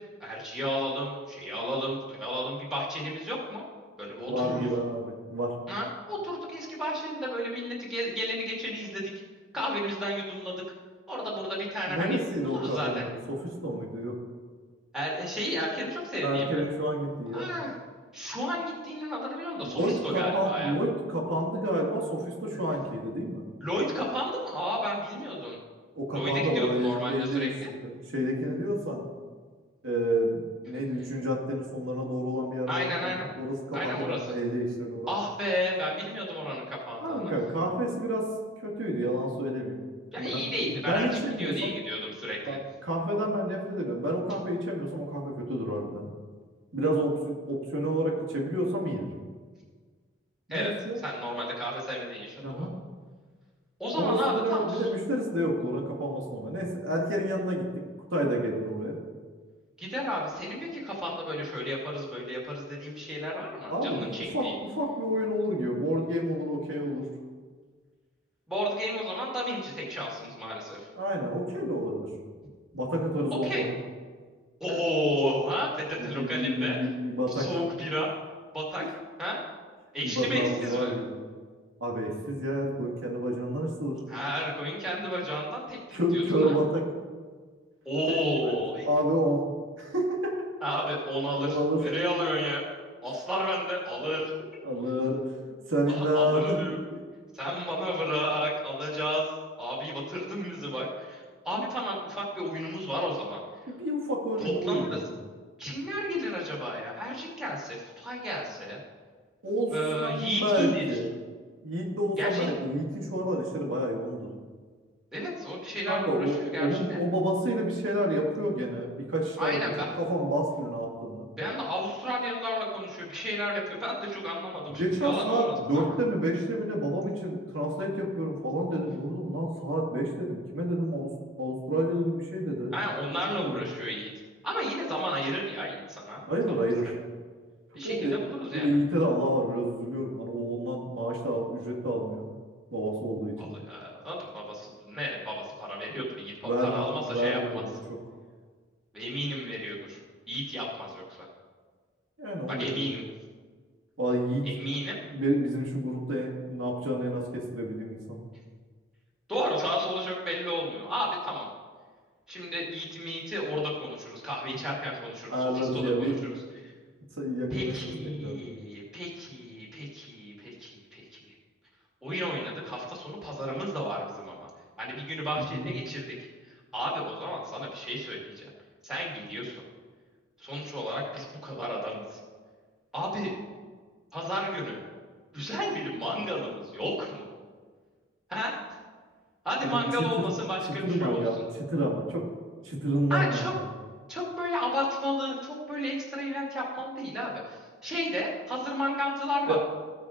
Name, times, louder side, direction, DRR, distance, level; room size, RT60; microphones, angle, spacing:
voice 1, 0.2-3.6 4.0-4.7 5.7-9.1 9.5-10.6 11.1-12.2 12.4-13.0 14.9-16.6 17.3-17.7 18.1-20.7 22.5-22.6 23.6-25.6 26.1-27.7 32.7-33.3 33.7-34.2 35.1-37.3 40.1-41.1 41.4-42.6 50.5-50.7 51.0-52.7 53.8-54.9 59.8-64.5 68.5-70.9 73.4-73.7 74.6-76.8 77.3-78.1 78.5-78.8 79.2-79.4 79.9-80.9 84.1-86.6 87.9-88.9 90.6-92.6 93.0-94.3 95.9-96.8 97.3-99.3 99.6-103.4 104.4-105.0 105.6-108.8 109.7-110.8 112.2-112.5 115.1-117.0 119.4-119.9 121.4-126.0 132.7-134.1 134.4-136.2 136.8-136.9 137.7-138.8 143.4-147.6 148.9-150.0 150.3-151.3 152.5-153.0 154.4-155.0 159.3-161.5 162.3-166.3 166.6-166.7 167.5-171.3 172.0-174.4 174.8-176.0 176.7-178.5 178.8-179.6 180.4-182.2 182.9-183.3 184.1-184.8 185.3-187.3 188.3-188.8 189.4-191.2 193.1-193.5 194.1-199.6, equal, 5° right, -6 dB, 2.1 m, -32 dB
voice 2, 4.2-5.5 11.9-14.2 16.2-17.5 19.6-23.4 26.0-27.5 27.8-29.0 29.8-35.1 37.0-38.3 38.6-39.8 40.2-41.7 42.5-46.1 46.7-49.1 50.5-51.0 52.4-52.7 53.9-57.6 58.1-59.0 63.7-67.0 71.0-72.1 72.7-73.8 76.0-77.5 78.8-78.9 80.0-81.1 81.8-84.0 85.9-86.8 88.1-88.2 88.5-88.6 88.8-89.5 89.8-90.3 91.4-91.8 94.6-95.2 95.7-97.0 101.5-101.6 103.7-105.0 109.4-109.7 110.0-111.0 111.6-114.3 115.9-119.6 120.0-121.3 124.8-131.1 131.4-132.8 133.2-133.6 136.3-137.0 137.8-138.1 138.5-142.3 142.7-143.5 146.4-147.7 152.2-152.9 154.0-154.5 155.1-158.2 164.7-164.8 165.3-166.2 167.2-167.9 168.2-168.4 175.5-175.7 189.6-189.8 190.8-191.4 191.7-192.2 192.6-193.6 199.5-199.6, equal, 85° right, -2 dB, 2.0 m, -29 dB
15.0 x 5.9 x 3.8 m, 1.5 s
head